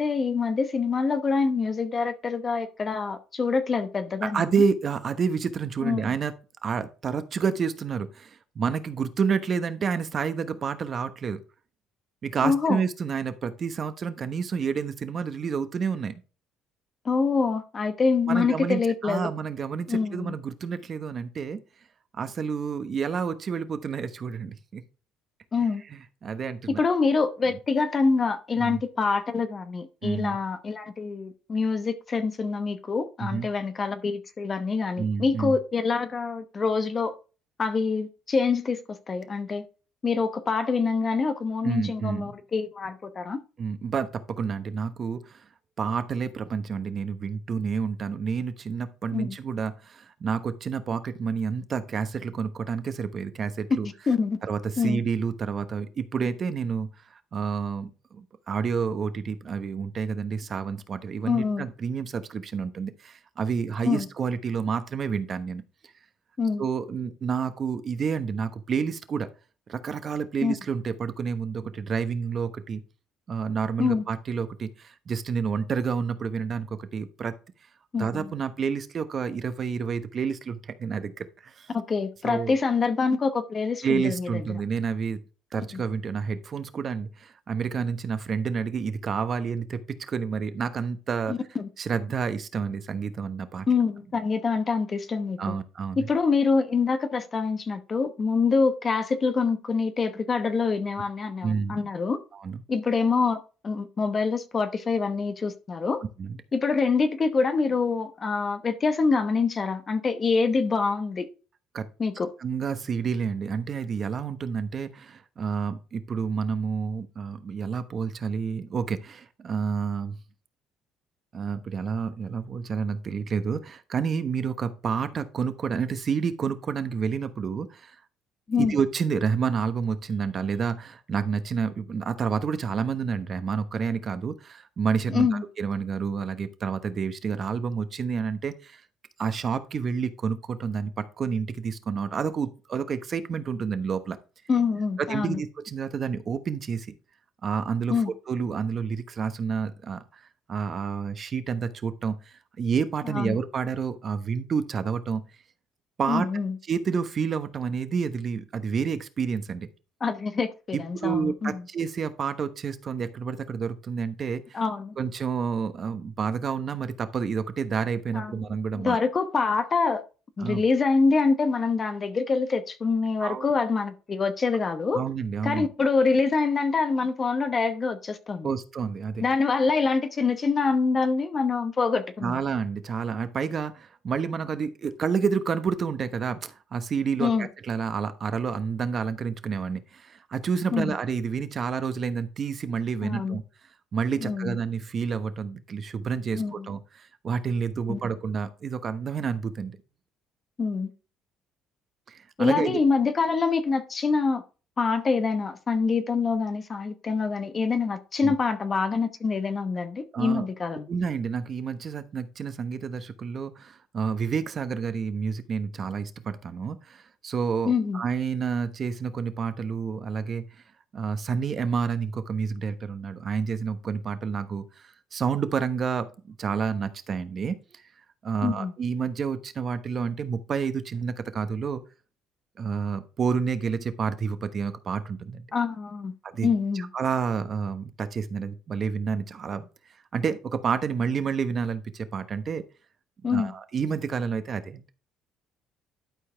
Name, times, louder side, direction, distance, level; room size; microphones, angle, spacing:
voice 1, 0.0-4.4 5.8-6.1 12.4-12.8 17.0-19.3 19.9-20.3 25.5-25.8 26.7-37.1 37.6-39.6 40.0-43.4 49.1-49.4 54.1-54.4 54.8-55.0 61.2-61.7 63.8-64.1 66.4-66.6 70.4-70.5 73.8-74.0 77.9-78.3 81.7-84.4 85.7-85.8 91.3-91.7 93.7-95.5 96.0-102.2 102.7-106.0 106.5-111.3 112.0-112.3 128.5-128.8 135.1-135.4 144.5-145.4 147.9-148.1 153.0-153.4 156.1-156.6 160.0-161.6 164.5-165.0 168.1-168.4 168.7-170.0 170.4-175.0 175.4-178.5 179.2-182.4 187.2-187.5 190.7-191.0 193.0-193.4 194.2-194.6 196.3-196.7 197.9-198.0 200.6-200.9 202.4-204.4 204.8-210.9 217.6-218.0 228.4-228.7 235.5-236.1 236.4-236.9 243.2-243.5, left 4 dB, 35° left, 0.9 m, -25 dB
voice 2, 4.2-6.3 6.6-11.4 12.2-16.2 18.3-21.6 22.1-24.8 25.9-26.8 27.5-27.6 28.6-28.8 30.0-30.4 33.2-33.5 35.0-35.6 41.6-42.3 43.6-45.4 45.8-53.9 54.4-56.9 57.3-65.6 66.6-69.3 69.7-72.8 73.3-77.3 78.0-81.7 82.2-82.6 83.8-85.2 85.5-91.3 91.8-93.7 95.4-96.0 101.4-101.9 102.3-102.6 106.2-106.4 111.7-111.8 112.4-120.2 121.3-128.0 128.6-135.3 135.6-138.8 139.2-144.2 145.0-146.9 147.4-150.0 150.5-155.2 156.0-156.3 156.7-159.7 160.7-164.6 165.0-169.0 170.4-170.6 173.2-173.4 174.9-175.7 178.4-179.2 182.2-193.4 193.9-199.8 202.1-202.8 208.2-208.3 210.1-210.5 210.9-220.5 220.9-227.8 228.2-231.8 232.6-235.5 236.2-236.5 236.7-239.7 240.1-242.6 243.3-244.8, right 6 dB, 45° right, 1.0 m, -29 dB
12.0 x 4.7 x 3.4 m
supercardioid pair, 85°, 0 cm